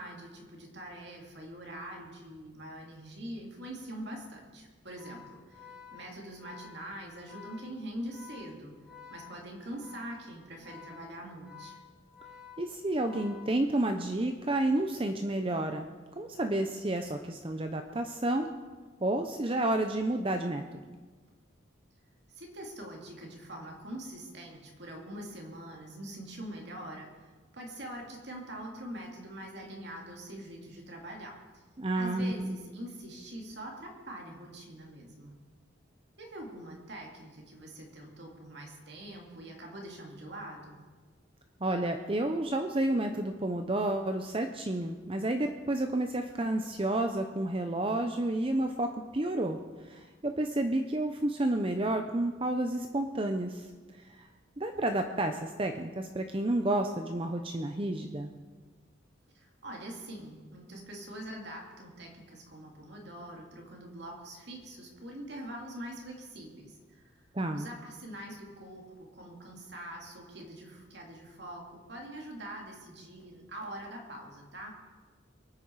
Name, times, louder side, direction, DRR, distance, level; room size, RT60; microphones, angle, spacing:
voice 1, 0.0-8.7 9.1-11.8 22.3-31.6 31.9-35.4 36.2-40.8 59.3-67.2 67.5-74.8, right 1 dB, 55° right, 0 dB, 2.8 m, -44 dB
Organ, 4.9-14.0, left 8 dB, 5° right, 1.9 m, -52 dB
voice 2, 12.6-15.9 16.2-18.5 19.0-21.0 31.8-32.6 41.6-49.6 49.8-53.7 54.0-54.3 54.6-58.3 67.3-67.7, right 1 dB, 25° right, 5 dB, 0.6 m, -30 dB
23.5 x 9.7 x 4.7 m, 1.4 s
head